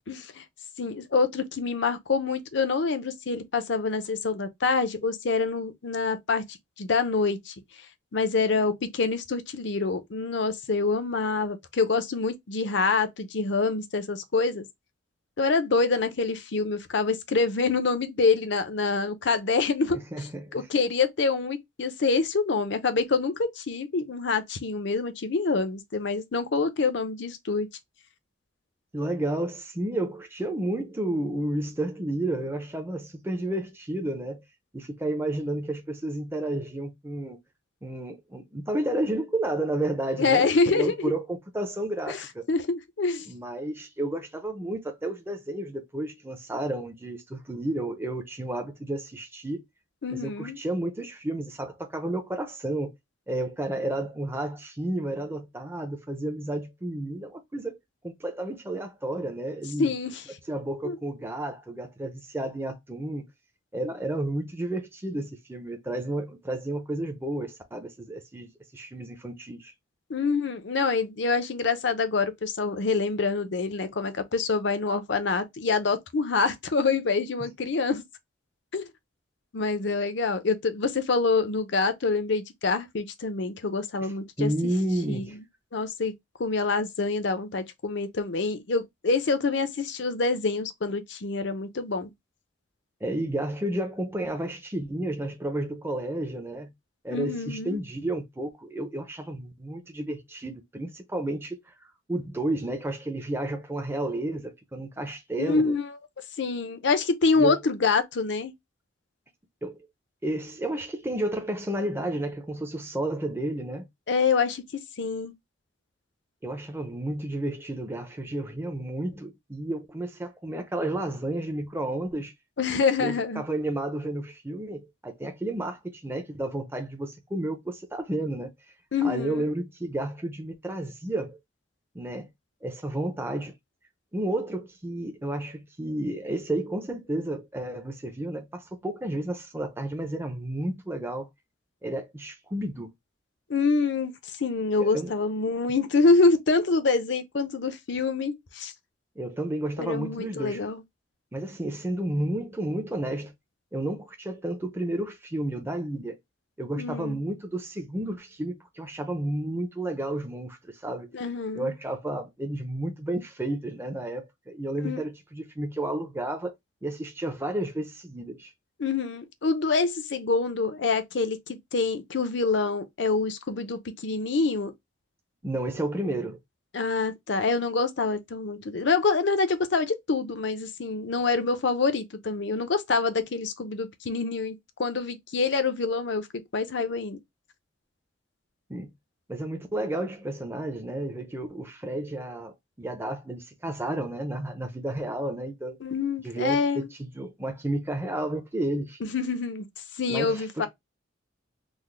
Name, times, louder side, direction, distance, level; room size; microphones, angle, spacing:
voice 1, 0.1-0.4 0.8-7.5 8.1-14.7 15.4-20.0 20.5-27.7 40.2-41.1 42.1-43.3 50.0-50.6 59.8-60.2 60.8-61.0 70.1-78.0 78.7-78.9 79.5-84.5 85.1-85.3 85.7-86.1 86.4-92.1 97.1-97.8 105.4-106.0 106.4-108.5 114.1-114.6 115.0-115.3 122.6-123.4 128.9-129.5 143.5-148.7 149.8-150.8 156.8-157.2 161.1-161.7 164.8-165.0 168.8-174.7 176.7-184.5 184.8-186.3 186.5-187.2 195.8-196.9 199.0-199.7 199.9-200.7, left 4 dB, 65° left, 0.6 m, -26 dB
voice 2, 19.9-20.7 28.9-34.4 34.7-37.4 37.8-40.4 40.7-42.4 43.3-49.6 50.1-52.9 53.3-57.8 58.0-59.9 60.5-63.3 63.7-69.7 77.4-77.5 84.0-84.1 84.4-85.4 93.0-96.7 97.0-101.7 102.1-105.7 107.4-107.6 109.6-109.8 110.2-113.9 116.4-122.3 123.0-128.5 129.0-131.4 131.9-132.3 132.6-133.5 134.1-141.3 141.8-142.9 144.8-145.1 149.2-150.7 151.3-153.3 153.7-156.2 156.6-161.1 161.5-166.5 166.8-168.5 175.4-176.4 188.7-188.9 189.3-195.8 196.2-199.0 200.1-200.7, right 1 dB, 10° right, 0.5 m, -31 dB
3.9 x 2.1 x 3.1 m
head